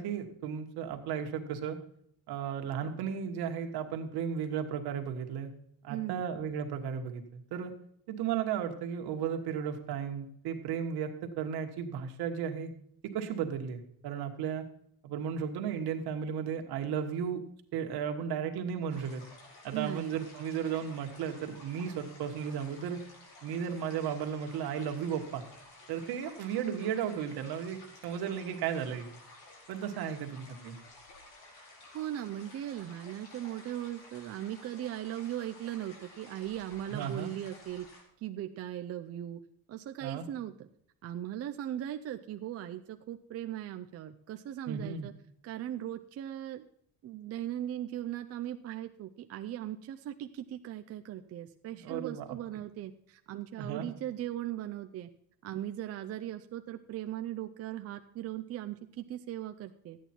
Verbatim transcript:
की तुमचं आपल्या आयुष्यात कसं अ, लहानपणी जे आहे ते आपण प्रेम वेगळ्या प्रकारे बघितलंय. आता हं. वेगळ्या प्रकारे बघितलंय. तर ते तुम्हाला काय वाटतं, की over the period of time ते प्रेम व्यक्त करण्याची भाषा जी आहे ती कशी बदलली आहे? कारण आपल्या आपण म्हणू शकतो ना इंडियन फॅमिलीमध्ये आय लव्ह यू ते अ, आपण डायरेक्टली नाही म्हणू शकत. आता आपण हं. जर तुम्ही जर जाऊन म्हटलं तर मी स्वतः पर्सनली सांगू तर मी जर माझ्या बाबांना म्हटलं, "आय लव्ह यू पप्पा." तर ते वियर्ड वियर्ड आउट होईल त्यांना म्हणजे समजेल नाही की काय झालंय? पण तसं आहे का तुमच्यात काही? हो ना, म्हणजे लहानाचे मोठे होईस्तोवर आम्ही कधी आय लव्ह यू ऐकलं नव्हतं, की आई आम्हाला हां, हां. बोलली असेल, की "बेटा आय लव्ह यू." असं काहीच हां. नव्हतं. आम्हाला समजायचं, की हो आईचं खूप प्रेम आहे आमच्यावर. कसं हं, समजायचं? हं. कारण रोजच्या दैनंदिन जीवनात आम्ही पाहायचो, की आई आमच्यासाठी किती काय-काय करते. स्पेशल अरे वस्तू बापरे! बनवते, आमच्या हां. आवडीचं जेवण बनवते. आम्ही जर आजारी असलो तर प्रेमाने डोक्यावर हात फिरवून ती आमची किती सेवा करते.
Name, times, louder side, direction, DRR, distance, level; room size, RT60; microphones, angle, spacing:
voice 1, 0.0-1.8 2.3-5.5 5.8-7.7 8.1-12.7 13.1-14.6 15.0-17.4 17.7-19.2 19.6-23.0 23.4-25.4 25.9-29.1 29.7-30.8 36.9-37.3 40.0-40.2 44.7-45.1 51.7-52.4 53.6-53.9, right 8 dB, 75° right, 5 dB, 1.7 m, -35 dB
voice 2, 5.9-6.3 19.7-20.2 31.8-37.9 38.2-39.4 39.7-40.7 41.0-45.1 45.4-46.6 47.0-55.1 55.4-60.0, right 12 dB, 40° right, 7 dB, 0.5 m, -38 dB
sound 1, 18.9-38.0, left 2 dB, 75° left, 4.4 m, -54 dB
13.0 x 9.2 x 4.4 m, 0.69 s
cardioid pair, 175°, 39 cm